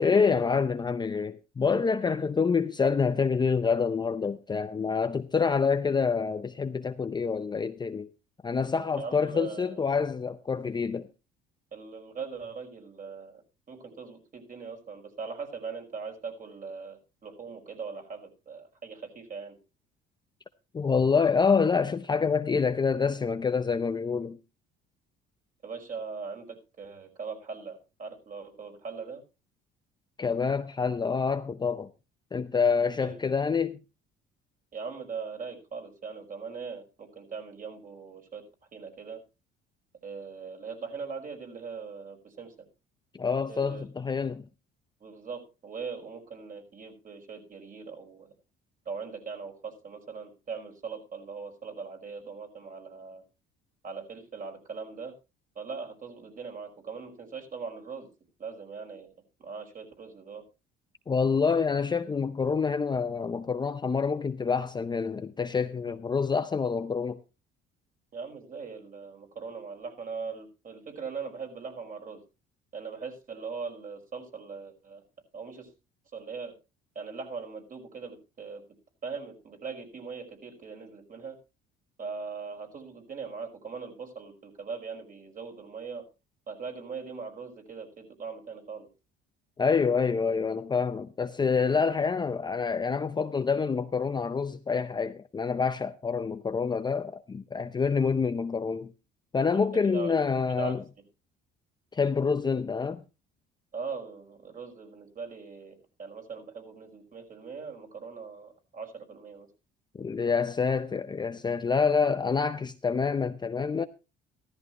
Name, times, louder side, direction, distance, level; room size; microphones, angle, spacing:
voice 1, 0.0-8.1 8.4-11.1 20.7-24.4 30.2-31.9 32.3-33.8 43.2-44.5 61.1-67.2 89.6-98.9 99.3-100.8 101.9-103.0 110.0-113.8, left 5 dB, 20° left, 0.6 m, -27 dB
voice 2, 9.0-9.8 11.7-13.4 13.7-19.6 25.6-29.2 32.8-33.2 34.7-38.4 38.7-39.2 40.0-42.5 43.5-43.8 45.0-48.3 48.9-53.2 53.8-55.1 55.6-58.1 58.4-59.1 59.4-60.4 68.1-72.2 72.7-75.0 75.3-75.7 76.1-76.5 77.0-78.6 79.0-81.4 82.0-86.0 86.5-88.9 99.5-100.2 100.5-100.8 103.7-109.5, right 5 dB, 40° right, 5.3 m, -40 dB
15.0 x 14.0 x 3.0 m
cardioid pair, 115°, 21 cm